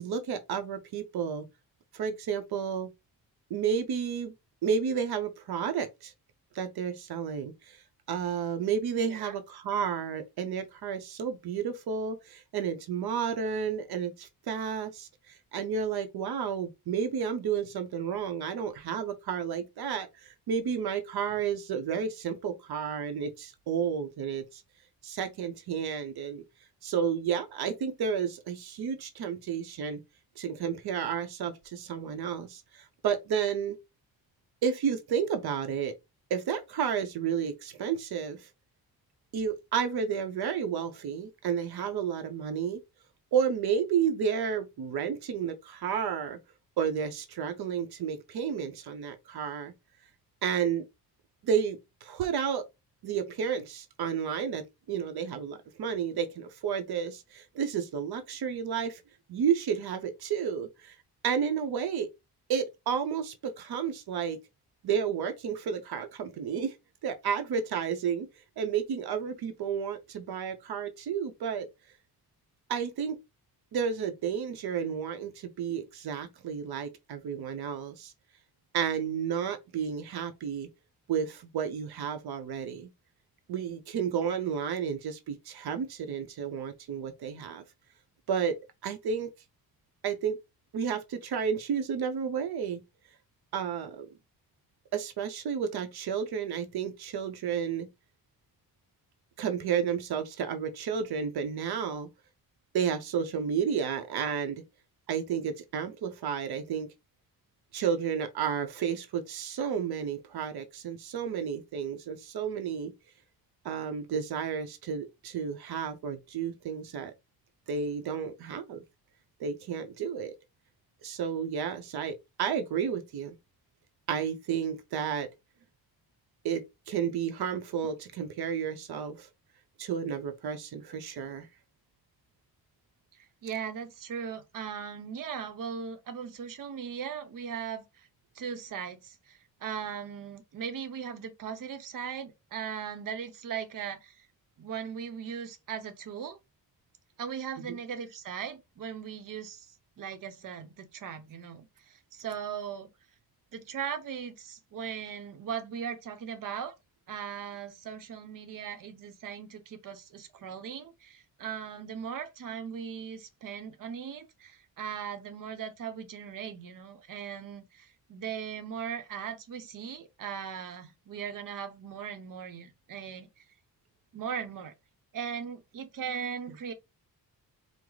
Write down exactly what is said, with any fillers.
look at other people. For example, maybe maybe they have a product that they're selling. Uh, maybe they have a car and their car is so beautiful and it's modern and it's fast. And you're like, wow, maybe I'm doing something wrong. I don't have a car like that. Maybe my car is a very simple car and it's old and it's secondhand. And so, yeah, I think there is a huge temptation to compare ourselves to someone else. But then if you think about it, if that car is really expensive, you either they're very wealthy and they have a lot of money, or maybe they're renting the car or they're struggling to make payments on that car, and they put out the appearance online that you know they have a lot of money, they can afford this, this is the luxury life, you should have it too. And in a way, it almost becomes like they're working for the car company, they're advertising and making other people want to buy a car too. But I think there's a danger in wanting to be exactly like everyone else and not being happy with what you have already. We can go online and just be tempted into wanting what they have. But I think I think we have to try and choose another way. Uh, Especially with our children, I think children compare themselves to other children, but now they have social media and I think it's amplified. I think children are faced with so many products and so many things and so many um, desires to to have or do things that they don't have. They can't do it. So yes, I I agree with you. I think that it can be harmful to compare yourself to another person for sure. Yeah, that's true. Um, yeah, well, about social media, we have two sides. Um, maybe we have the positive side, and that it's like a when we use as a tool, and we have the Mhm. negative side when we use like as a the trap, you know. So the trap is when what we are talking about, uh, social media is designed to keep us scrolling. Um, the more time we spend on it, uh, the more data we generate, you know, and the more ads we see, uh, we are gonna have more and more, you uh, more and more, and it can create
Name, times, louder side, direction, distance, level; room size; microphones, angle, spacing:
voice 1, 0.0-1.5 1.9-2.9 3.5-4.3 4.6-6.1 6.5-7.8 8.1-24.6 25.0-26.4 26.8-30.0 30.4-33.8 34.6-35.9 36.3-38.5 39.3-42.8 43.3-46.4 46.8-49.7 50.4-50.9 51.4-52.6 53.0-59.0 59.3-61.0 61.2-62.1 62.5-64.4 64.8-66.8 67.0-68.3 68.6-71.7 72.7-73.2 73.7-78.1 78.7-80.7 81.1-82.9 83.5-87.6 88.3-88.6 88.8-89.3 90.0-90.4 90.7-92.8 93.5-94.1 94.9-97.9 99.4-102.1 102.7-104.6 105.1-106.9 107.7-112.9 113.6-117.1 117.7-118.8 119.4-120.3 121.0-123.3 124.1-125.3 126.4-129.3 129.8-131.5 147.7-147.8, right 7 dB, 85° right, 0.7 m, -31 dB
voice 2, 9.0-9.3 133.1-138.1 138.3-144.3 144.6-146.4 147.2-152.9 153.5-156.7 157.1-173.4 174.1-174.7 175.1-176.7, right 7 dB, 60° right, 0.7 m, -38 dB
4.6 x 2.0 x 3.9 m
wide cardioid pair, 170°, 37 cm